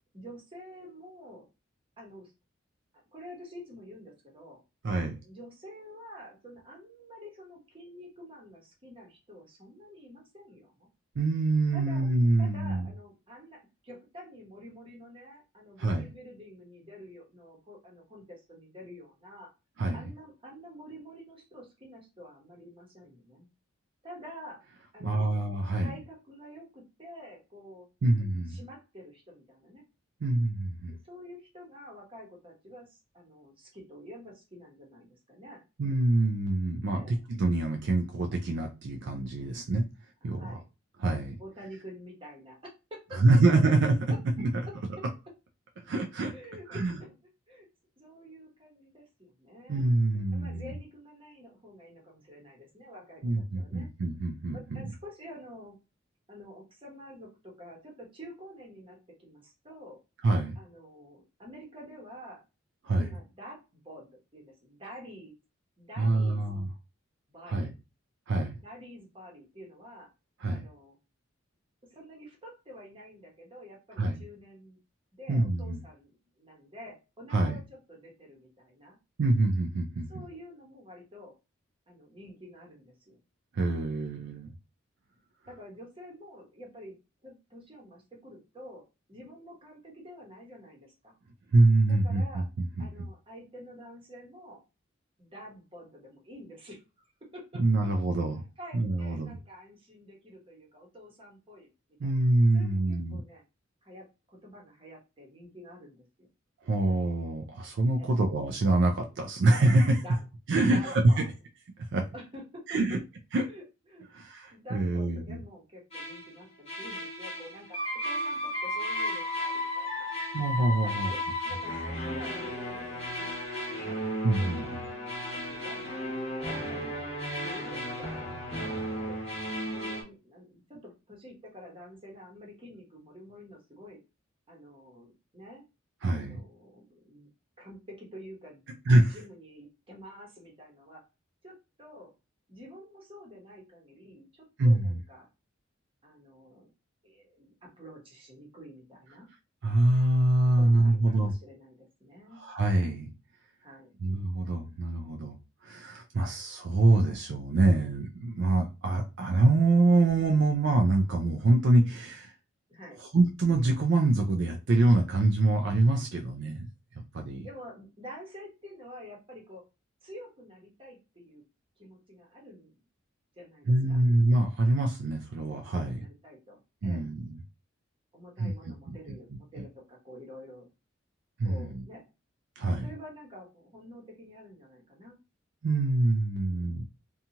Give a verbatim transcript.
女性も、あの、これ私いつも言うんですけど、はい。女性はそのあんまりその筋肉マンが好きな人そんなにいませんよ。うーただ、ただ、あん。の、あんな極端にモリモリのね、あの、ボディはい。ビルディングに出るよの、こあの、コンテストに出るような、はい。あんなあんなモリモリの人を好きな人はあんまりいませんよね。ただ、ああの、あ、はい。体格が良くて、こうんうんうう、締ん。まってる人みたいなね。うんうんうんうん。そういう人が若い子たちは、すあの、好きと言えば好きなんじゃないですかね。うーん、まあ、ええ。適度にあの、健康的なっていう感じですね、要は。はい。はい。大谷君みたいな。なるほど。そういう感じですようーね。まあ、贅ん。肉がないの方がいいのかもしれないですね、若い子うん、ふたちはね。んふんふんふんふんふま、あ、ん。少しあのあの、奥様族とかちょっと中高年になってきますと、はい。あの、アメリカでは、はい。今ダッドボードって言うんです。ダディダディーズああ、はボディ。い。はい。ダディーズボディっていうのは、はい。あの、そんなに太ってはいないんだけど、やっぱりはい。中年うんうでお父ん。さんなんで、お腹ははい。ちょっと出てるみたいな。うん、ふんふんふんふんふん。そういうのも割と、あの、人気があるんですよ。へえ。だから女性もやっぱり、ちょ年を増してくると、自分も完璧ではないじゃないですか。ふんふんふだんふんふんから、ふんふんふん。あの、相手の男性も、ダッドボードでもいいんですよ。なるほど。かえって、なるほど。なんか安心できるというか、お父さんっぽいみうーたいな。それも結構ん。ね、はや言葉が流行って人気があるんですよ。はあ、あ、その言ええ。葉は知らなかったっすね。ダダッボード。はい。えダッボードでえ。も結構人気があったりするんですよ。こうなんか、お父さんっぽくて想像力があるみたいなはあはあはあはあ感じ。はあ。だからそういうのは人気があるんですね。うん、ふんふん。あの、ダダディっていう言葉で、うん、なんちょっと年いってから男性があんまり筋肉もりもりのすごい、あの、ね、あはい。の、完璧というか、ジムに行ってますみたいのは、ちょっと自分もそうでない限り、ちょっとなんうん。か、あの、え、アプローチしにくいみたいなとこああ、なろがあるかもるほど。しれないですね。はい。はい。なるほどなるほど。ま、そうでしょうね。まあ、ああの、も、まあ、なんかもうほんとにはい。ほんとの自己満足でやってるような感じもありますけどね、やっぱり。でも、男性っていうのはやっぱりこう、強くなりたいっていう気持ちがあるんじゃないですか？うーん、まあ、ありますね、それは、はい。強くなりたいと。ええ。うん。重たいものふんふんふん持てるよ持てふんふんふん。るとか、こういろいろ、うん。こうね。はい。それはなんかもう本能的にあるんじゃないかな。うーん。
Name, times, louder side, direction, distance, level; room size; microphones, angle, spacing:
voice 1, 0.1-1.5 2.0-2.3 3.1-4.6 5.2-10.9 11.7-12.1 12.4-19.5 19.9-23.5 24.0-24.6 24.9-25.4 25.8-27.9 28.5-29.9 30.9-35.6 36.9-37.2 40.2-40.6 41.4-43.4 43.8-44.8 46.3-47.1 47.5-47.7 48.0-49.9 50.3-53.9 54.5-55.8 56.3-60.0 60.5-62.4 63.0-65.4 65.8-66.4 67.3-67.7 68.6-70.1 70.5-71.0 71.9-74.8 75.1-79.0 80.1-81.3 81.9-83.2 85.5-91.1 91.8-92.5 92.8-94.6 95.2-96.8 97.2-97.9 98.6-102.2 102.5-103.4 103.8-106.3 108.0-108.1 110.0-110.2 110.6-111.3 112.1-112.8 113.5-114.1 114.5-117.8 118.0-120.1 120.8-123.4 123.8-124.1 124.4-124.8 125.3-126.9 127.3-128.1 128.5-129.2 129.7-134.0 134.5-135.6 136.1-137.3 137.6-141.0 141.4-142.1 142.5-145.3 146.0-146.7 147.0-149.3 150.4-152.4 153.6-153.9 162.7-163.0 165.9-166.0 167.4-169.7 170.0-171.4 171.8-172.8 173.3-174.0 175.7-177.1 178.1-180.7 181.4-182.1 182.8-185.2 186.4-186.8, equal, 25° right, 1.0 m, -48 dB
voice 2, 4.8-5.2 11.2-12.9 15.8-16.1 19.8-20.1 25.0-25.9 28.0-28.6 30.2-31.0 35.8-39.8 40.2-40.4 41.0-41.3 43.1-44.0 44.4-44.5 45.8-46.3 46.7-47.0 49.7-50.7 53.2-54.9 60.2-60.6 62.8-63.1 66.0-66.7 67.5-67.7 68.3-68.6 70.4-70.6 74.0-74.2 75.3-75.8 77.3-77.6 79.2-80.2 83.5-84.5 91.5-92.9 97.6-98.4 98.7-99.3 102.0-103.2 106.6-110.0 110.5-111.0 111.9-112.1 112.7-113.0 113.3-113.4 114.1-115.4 120.3-121.1 124.2-124.7 136.0-136.4 138.9-139.2 144.6-145.0 149.6-151.3 152.4-153.1 154.0-155.4 155.6-162.3 163.1-166.7 167.1-167.5 173.7-176.0 176.8-177.4 178.4-178.5 178.9-179.0 181.4-181.8 182.6-182.9 185.6-186.8, right 2 dB, 60° right, 0.4 m, -25 dB
Path of a Warrior, 115.9-116.3 116.7-130.0, left 1 dB, 30° left, 0.9 m, -34 dB
2.7 x 2.3 x 2.7 m
head